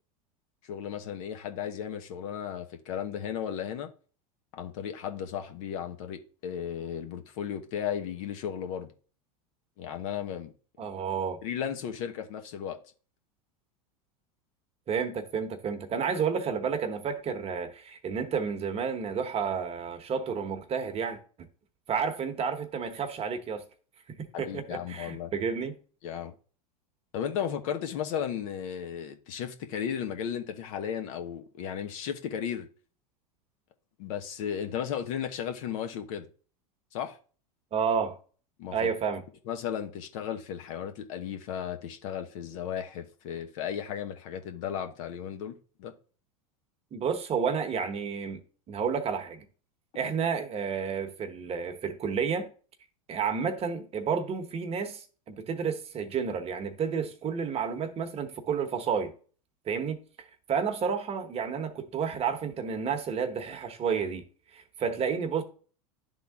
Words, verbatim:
شغل مثلا ايه، حد عايز يعمل شغلانه في الكلام ده هنا ولا هنا، عن طريق حد صاحبي، عن طريق آه، البورتفوليو بتاعي بيجي لي شغل برضه. يعني انا م- اه فريلانس وشركه في نفس الوقت. فهمتك فهمتك فهمتك انا عايز اقول لك خلي بالك انا فاكر آه، ان انت من زمان يا ضحى شاطر ومجتهد يعني. فعارف انت عارف انت ما يتخافش عليك يا اسطى. حبيبي يا عم والله. فاكرني. يا عم، طب انت ما فكرتش مثلا آه، تشفت كارير المجال اللي انت فيه حاليا، او يعني مش شفت كارير، بس آه، انت مثلا قلت لي انك شغال في المواشي وكده، صح؟ اه ما ايوه فاهم. فكرتش مثلا تشتغل في الحيوانات الأليفة، تشتغل في الزواحف، في, في أي حاجة من الحاجات الدلع بتاع اليومين دول ده؟ بص هو انا يعني هقول لك على حاجه. احنا آه، في ال- في الكليه عامة برضو في ناس بتدرس جنرال يعني بتدرس كل المعلومات مثلا في كل الفصائل. فاهمني. فأنا بصراحة يعني أنا كنت واحد عارف أنت من الناس اللي هي الدحيحة شوية دي. فتلاقيني بص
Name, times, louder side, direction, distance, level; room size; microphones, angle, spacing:
voice 1, 0.7-3.9 4.5-8.9 9.8-10.5 11.4-12.8 24.3-25.3 26.0-26.3 27.1-32.7 34.0-36.3 36.9-37.2 38.6-38.9 39.5-45.9, left 9 dB, 65° left, 1.1 m, -35 dB
voice 2, 10.8-11.4 14.9-21.5 21.9-23.6 24.2-25.7 37.7-38.2 38.7-39.2 46.9-48.4 48.7-49.4 49.9-52.5 53.1-59.1 59.7-60.0 60.5-64.2 64.5-65.4, right 6 dB, 30° right, 1.1 m, -31 dB
10.5 x 3.8 x 3.6 m
hypercardioid pair, 100°, 19 cm